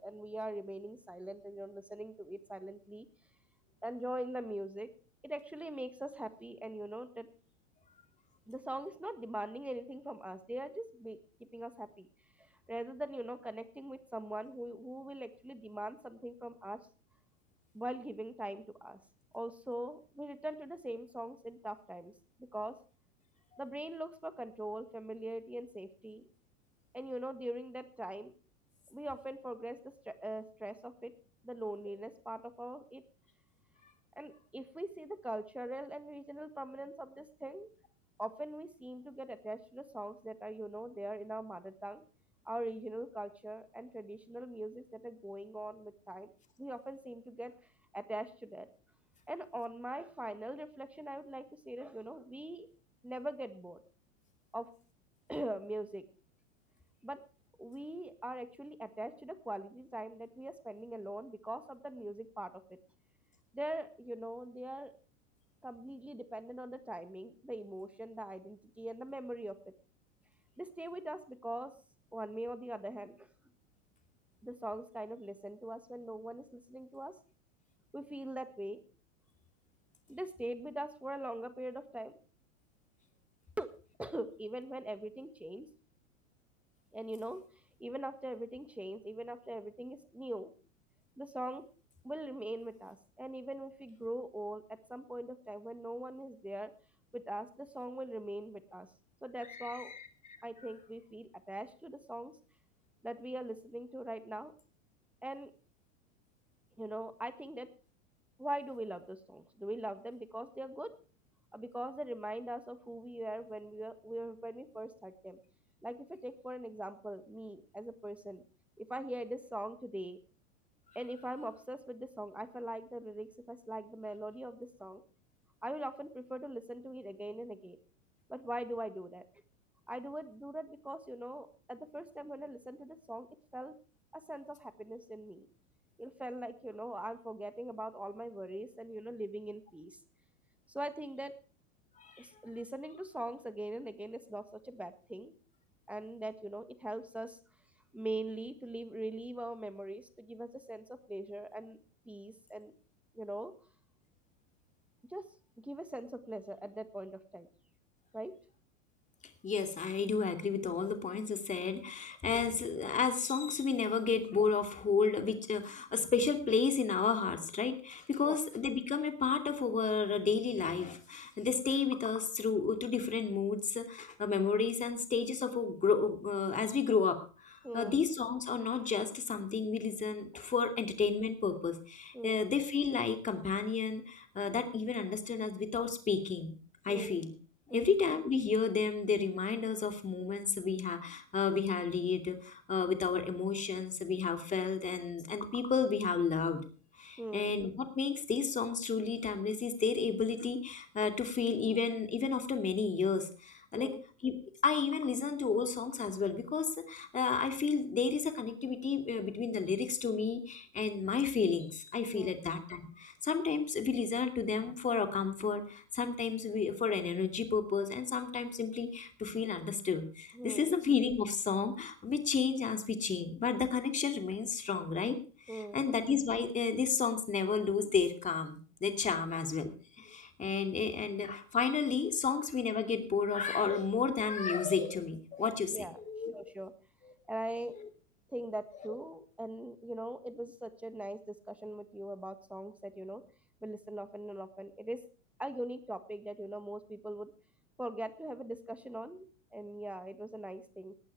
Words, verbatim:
and we are remaining silent and you're listening to it silently, enjoying the music, it actually makes us happy. And you know that the song is not demanding anything from us, they are just be- keeping us happy, rather than you know connecting with someone who, who will actually demand something from us while giving time to us. Also, we return to the same songs in tough times because the brain looks for control, familiarity, and safety. And you know, during that time, we often forget the stre- uh, stress of it, the loneliness part of our, it. And if we see the cultural and regional prominence of this thing, often we seem to get attached to the songs that are, you know, there in our mother tongue, our regional culture, and traditional music that are going on with time. We often seem to get attached to that. And on my final reflection, I would like to say that, you know, we never get bored of music, but we are actually attached to the quality time that we are spending alone because of the music part of it. They're, you know, they are completely dependent on the timing, the emotion, the identity, and the memory of it. They stay with us because, one way or the other hand, the songs kind of listen to us when no one is listening to us. We feel that way. They stayed with us for a longer period of time, even when everything changed. And you know, even after everything changed, even after everything is new, the song will remain with us. And even if we grow old at some point of time when no one is there with us, the song will remain with us. So that's how I think we feel attached to the songs that we are listening to right now. And you know, I think that why do we love those songs? Do we love them because they are good, or because they remind us of who we were when we were, we were when we first heard them? Like if I take for an example, me as a person, if I hear this song today, and if I'm obsessed with this song, if I like the lyrics, if I like the melody of this song, I will often prefer to listen to it again and again. But why do I do that? I do it do that because you know, at the first time when I listened to the song, it felt a sense of happiness in me. It felt like you know I'm forgetting about all my worries and you know living in peace. So I think that s- listening to songs again and again is not such a bad thing, and that you know it helps us mainly to live relieve our memories, to give us a sense of pleasure and peace, and you know just give a sense of pleasure at that point of time, right? Yes, I do agree with all the points you said. As as songs, we never get bored of hold which uh, a special place in our hearts, right? Sure. Because they become a part of our daily life. They stay with us through to different moods, uh, memories, and stages of our grow uh, as we grow up. Uh, Hmm. these songs are not just something we listen to for entertainment purpose. Hmm. Uh, they feel like companion uh, that even understand us without speaking. I Hmm. feel. Hmm. Every time we hear them, they remind us of moments we have uh, we have lived uh, with our emotions we have felt and and people we have loved. Hmm. And what makes these songs truly timeless is their ability uh, to feel even even after many years. Like Hmm. e- I even listen to old songs as well because uh, I feel there is a connectivity uh, between the lyrics to me and my feelings. I feel Hmm. at that time. Sometimes we listen to them for a comfort, sometimes we, for an energy purpose, and sometimes simply to feel understood. This is Hmm. the meaning of song. We change as we change, but the connection remains strong, right? Hmm. And that is why uh, these songs never lose their calm, their charm as well. And and finally, songs we never get bored of are more than music to me. What you Yeah, say? sure, sure. And I think that too. And you know, it was such a nice discussion with you about songs that you know we listen often and often. It is a unique topic that you know most people would forget to have a discussion on. And yeah, it was a nice thing.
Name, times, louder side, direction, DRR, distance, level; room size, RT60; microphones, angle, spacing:
voice 1, 0.0-3.1 3.8-4.9 5.2-7.3 8.5-12.1 12.7-16.8 17.7-19.0 19.3-22.1 22.4-22.7 23.6-26.2 26.9-28.3 28.9-31.1 31.4-33.0 34.2-37.7 38.2-42.0 42.4-46.3 46.6-47.5 47.9-48.7 49.3-52.7 53.0-53.8 54.5-54.7 55.3-56.0 57.0-57.2 57.6-62.5 63.5-64.9 65.6-69.6 70.6-71.7 72.1-73.3 74.4-77.1 77.9-78.8 80.1-82.1 83.6-83.7 84.0-85.7 86.9-87.4 87.8-90.5 91.2-91.6 92.0-94.6 94.9-96.7 97.1-98.9 99.2-99.9 100.4-102.3 103.0-104.5 105.2-105.5 106.8-107.7 108.4-110.9 111.5-115.4 115.8-118.4 118.8-120.2 120.9-125.0 125.6-127.8 128.3-129.2 129.9-133.3 133.5-133.7 134.1-135.5 136.0-140.0 140.7-141.3 142.2-145.3 145.9-147.4 147.9-151.8 152.0-152.7 153.1-153.5 155.1-155.3 155.6-157.5 158.1-158.3 168.2-168.4 177.6-178.0 182.1-182.4 186.9-187.2 187.7-187.9 197.2-197.5 203.7-204.0 212.1-212.4 220.3-220.7 225.5-225.8 235.7-236.0 236.3-236.7 237.3-237.8 238.3-243.2 243.6-245.0 245.4-247.3 247.8-249.2 249.5-250.9, right 1 dB, 5° right, 10 dB, 1.6 m, -42 dB
voice 2, 99.5-100.1 142.0-142.3 159.4-186.5 186.8-187.3 187.7-196.6 197.0-203.9 204.2-204.3 204.6-225.2 225.5-236.4 237.0-237.1, left 5 dB, 20° left, 6 dB, 2.5 m, -32 dB
19.5 x 8.6 x 4.7 m, 0.36 s
hypercardioid pair, 115°, 39 cm